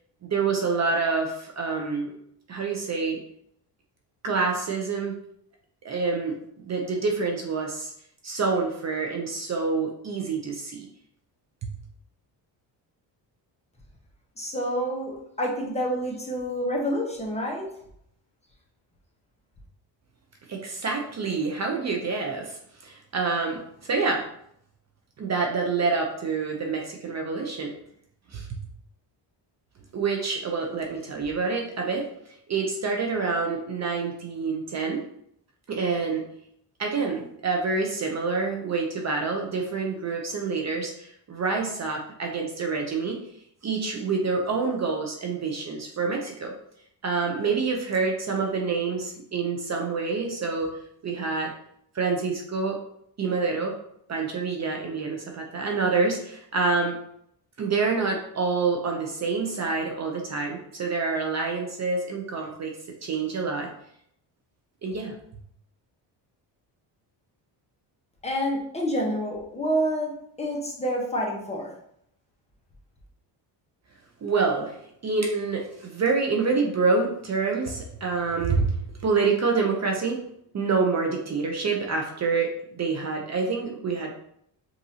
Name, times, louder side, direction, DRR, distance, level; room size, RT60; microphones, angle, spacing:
voice 1, 0.2-2.1 2.5-3.2 4.2-5.2 5.8-7.9 8.2-10.9 11.6-11.7 20.5-24.2 25.2-27.7 28.3-28.5 29.9-32.1 32.5-35.0 35.7-36.2 36.8-43.2 43.6-46.5 47.0-50.7 51.0-51.5 51.9-52.8 53.2-53.7 54.1-57.0 57.6-62.7 63.0-63.7 64.8-65.1 74.2-74.8 75.0-78.7 79.0-80.2 80.5-82.5 82.7-84.1, right 4 dB, 40° right, 1 dB, 0.6 m, -27 dB
voice 2, 14.4-17.7 68.2-71.7, equal, 15° left, -2 dB, 0.9 m, -28 dB
5.5 x 2.6 x 2.7 m, 0.71 s
cardioid pair, 115°, 44 cm